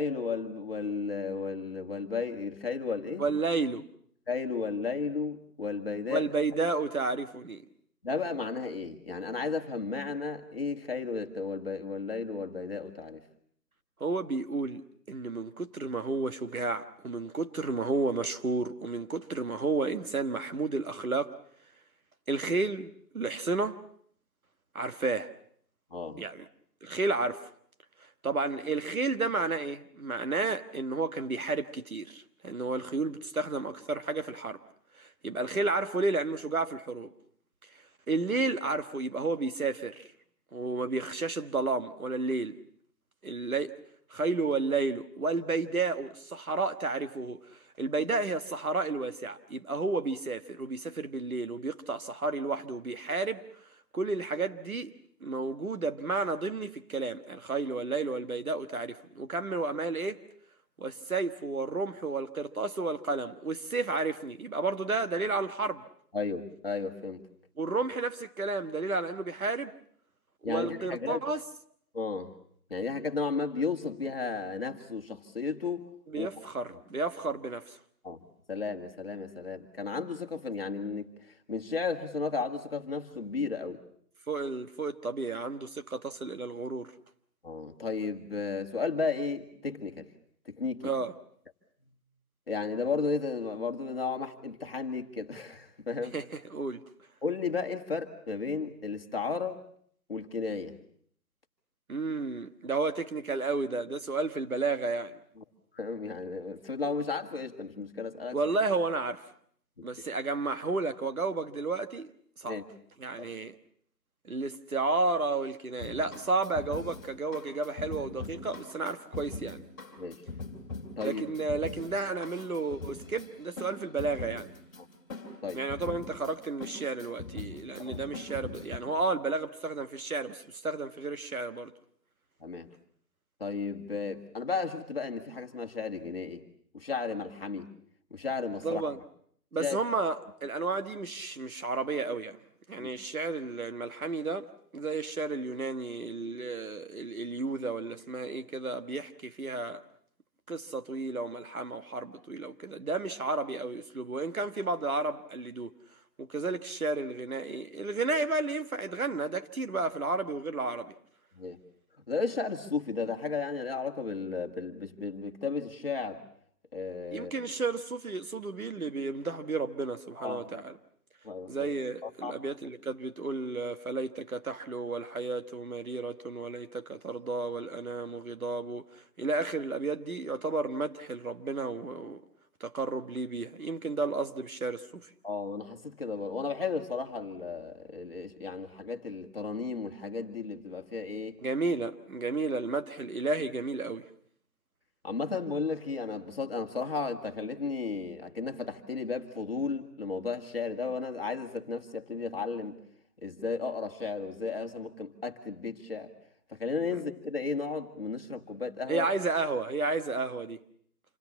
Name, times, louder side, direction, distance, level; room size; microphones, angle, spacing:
voice 1, 0.0-3.2 4.3-6.3 8.0-13.2 25.9-26.2 66.1-67.2 70.4-71.2 71.9-72.3 72.7-75.8 76.1-76.3 76.7-76.8 78.0-78.2 78.5-81.1 81.5-83.8 87.4-90.1 90.5-90.9 91.9-92.0 92.5-96.1 97.2-99.6 100.1-100.8 105.4-105.5 105.8-108.4 109.8-110.0 112.4-112.6 113.2-113.3 120.0-120.2 121.0-121.2 125.4-125.6 127.8-128.0 132.4-132.7 133.4-136.4 136.7-137.7 138.1-138.8 139.6-139.8 142.8-142.9 161.4-161.6 162.1-166.2 166.7-167.4 170.2-170.6 171.2-171.7 172.0-172.4 185.2-191.4 195.0-202.8 203.2-206.1 206.5-209.1, left 4 dB, 35° left, 1.8 m, -34 dB
voice 2, 3.2-3.9 6.1-7.6 14.0-14.8 15.1-21.3 22.3-23.8 24.7-25.3 26.2-26.5 26.8-27.4 28.0-34.6 34.9-37.1 38.1-40.1 40.5-42.6 43.2-43.8 44.1-53.4 53.9-54.9 55.2-60.2 60.8-65.8 67.6-69.7 70.4-71.4 76.1-77.8 84.3-86.9 90.8-91.1 96.1-96.8 101.9-105.2 108.3-109.2 109.8-112.1 112.4-112.6 113.0-113.5 114.2-119.6 121.0-124.5 125.5-131.7 138.6-139.0 139.5-142.4 142.7-144.5 144.7-149.8 150.5-155.7 156.2-160.9 167.1-170.7 171.5-182.2 182.6-185.1 191.4-194.1 206.9-207.0 208.9-210.6, right 3 dB, 55° right, 1.5 m, -32 dB
sound 1, 115.8-128.8, left 3 dB, 10° left, 3.1 m, -42 dB
27.5 x 24.5 x 7.2 m
figure-of-eight pair, 170°, 49 cm